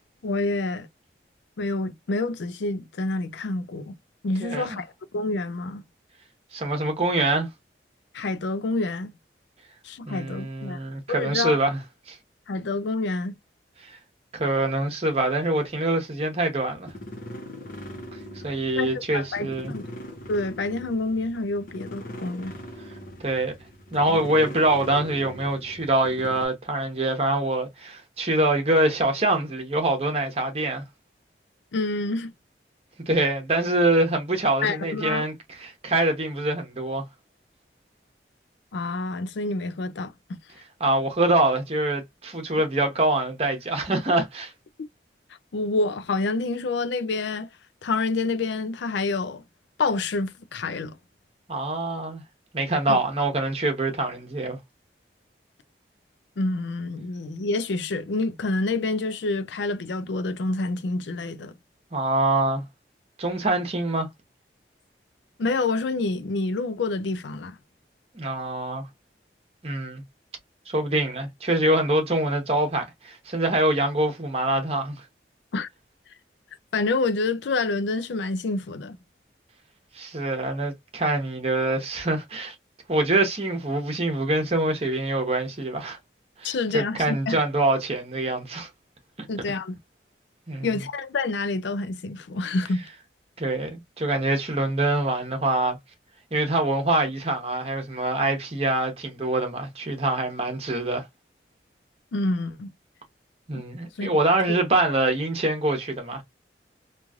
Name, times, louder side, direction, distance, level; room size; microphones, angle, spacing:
voice 1, 0.2-0.9 1.6-3.9 4.2-5.8 8.1-9.1 9.8-10.8 11.1-11.6 12.5-13.4 18.7-19.8 20.3-22.5 24.1-24.2 31.7-32.3 34.6-35.2 38.7-40.1 44.8-44.9 45.5-47.5 47.8-49.4 49.8-51.0 52.9-53.0 56.4-61.5 65.4-67.6 75.5-75.7 76.7-79.0 86.4-87.4 89.3-89.8 90.6-92.8 102.1-102.7 103.5-103.6 104.0-104.1 104.5-104.6, left 3 dB, 80° left, 0.5 m, -27 dB
voice 2, 4.4-4.8 6.5-7.5 10.0-11.8 12.1-12.2 13.8-14.0 14.3-16.9 18.4-19.7 23.2-23.5 23.9-30.8 33.1-35.3 35.6-37.1 40.8-44.5 51.5-52.2 52.5-54.6 61.9-62.7 63.2-64.1 68.1-68.9 69.6-70.0 70.7-75.0 79.9-82.5 82.9-86.0 86.4-88.7 90.5-90.7 93.4-95.8 96.3-101.1 103.5-106.2, right 2 dB, 35° right, 0.9 m, -24 dB
sound 1, 16.6-26.5, equal, 50° left, 0.9 m, -41 dB
3.1 x 2.4 x 2.4 m
head